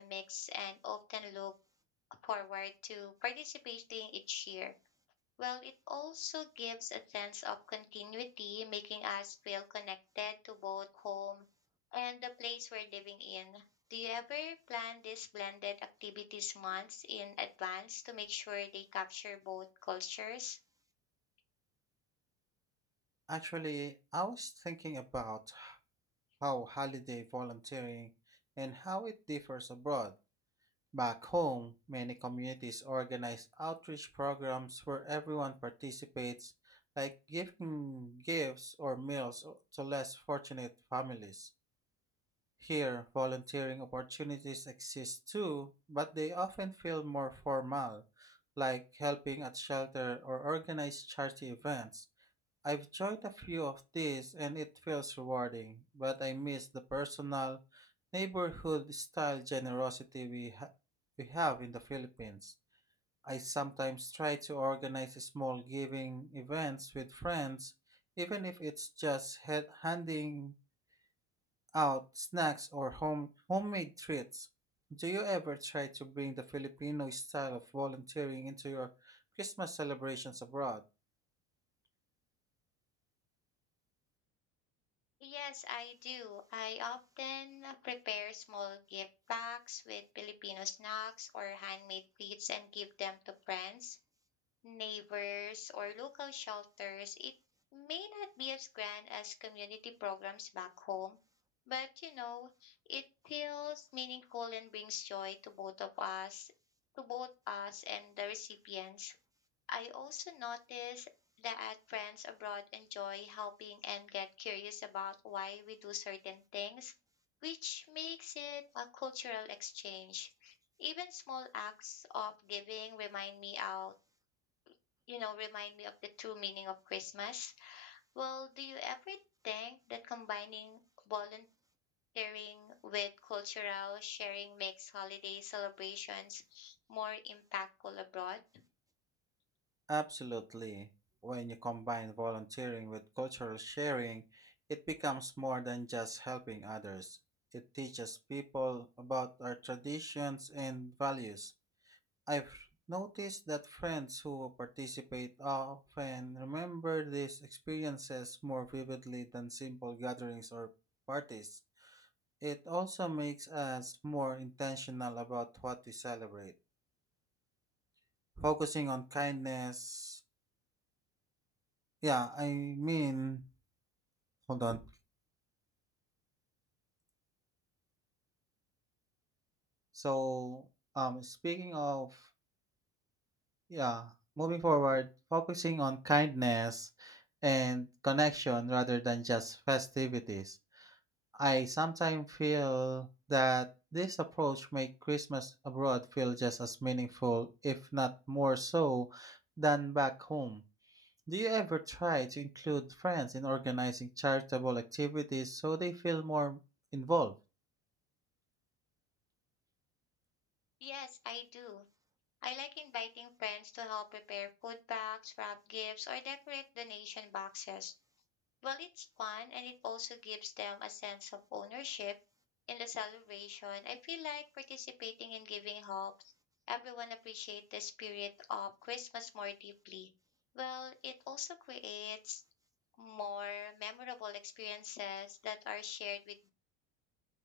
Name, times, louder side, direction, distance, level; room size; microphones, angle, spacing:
voice 1, 0.0-1.5 2.2-4.7 5.4-11.4 11.9-13.6 13.9-15.8 16.0-20.6 85.2-93.2 93.5-94.0 94.6-97.3 97.7-101.2 101.7-106.5 106.9-109.2 109.7-111.1 111.4-116.9 117.4-123.9 125.1-125.9 126.2-129.2 129.4-130.8 131.1-131.5 132.1-138.4 210.8-211.8 212.4-217.9 218.6-222.1 222.7-226.1 226.7-230.1 230.5-232.4 233.0-236.5, left 9 dB, 80° left, 0.8 m, -42 dB
voice 2, 23.3-25.8 26.4-28.1 28.6-30.1 30.9-41.5 42.6-52.0 52.6-57.9 58.1-60.7 61.2-62.5 63.2-67.7 68.2-70.5 71.7-74.5 75.0-80.8 139.9-140.9 141.2-144.5 144.9-147.2 147.7-151.5 152.3-157.4 157.7-160.7 161.1-162.0 162.4-166.5 168.4-170.2 172.0-173.4 174.5-174.8 179.9-180.6 180.9-182.3 183.7-190.9 191.3-193.7 193.9-200.6 201.3-206.6 206.9-207.3, right 1 dB, 10° right, 0.4 m, -37 dB
3.6 x 2.7 x 4.1 m
supercardioid pair, 100°, 33 cm